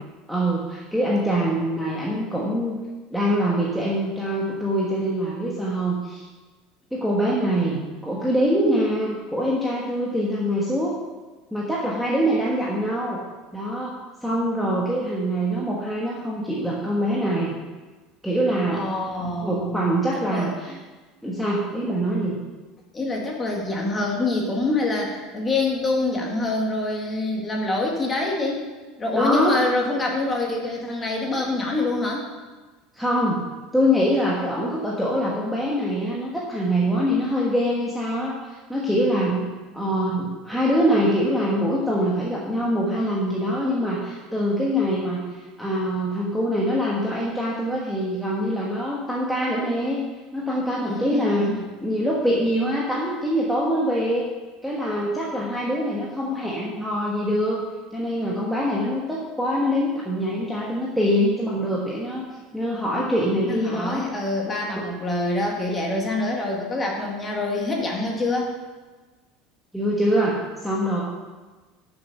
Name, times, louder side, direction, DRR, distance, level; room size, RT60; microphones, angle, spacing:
voice 1, 0.3-2.8 3.1-6.2 6.9-10.9 11.5-13.2 13.5-13.9 14.2-17.5 18.2-18.8 19.4-20.7 21.2-22.3 29.1-29.6 32.9-33.4 33.7-39.5 39.7-45.2 45.6-50.0 50.3-51.5 51.8-54.3 54.6-57.6 57.9-62.3 62.5-64.0 69.7-71.0, equal, ahead, -6 dB, 1.4 m, -24 dB
voice 2, 18.7-20.0 20.3-20.8 22.9-28.6 29.0-32.3 50.8-51.6 63.4-68.5, left 2 dB, 15° left, -1 dB, 2.0 m, -26 dB
11.5 x 7.0 x 5.4 m, 1.3 s
cardioid pair, 160°, 0 cm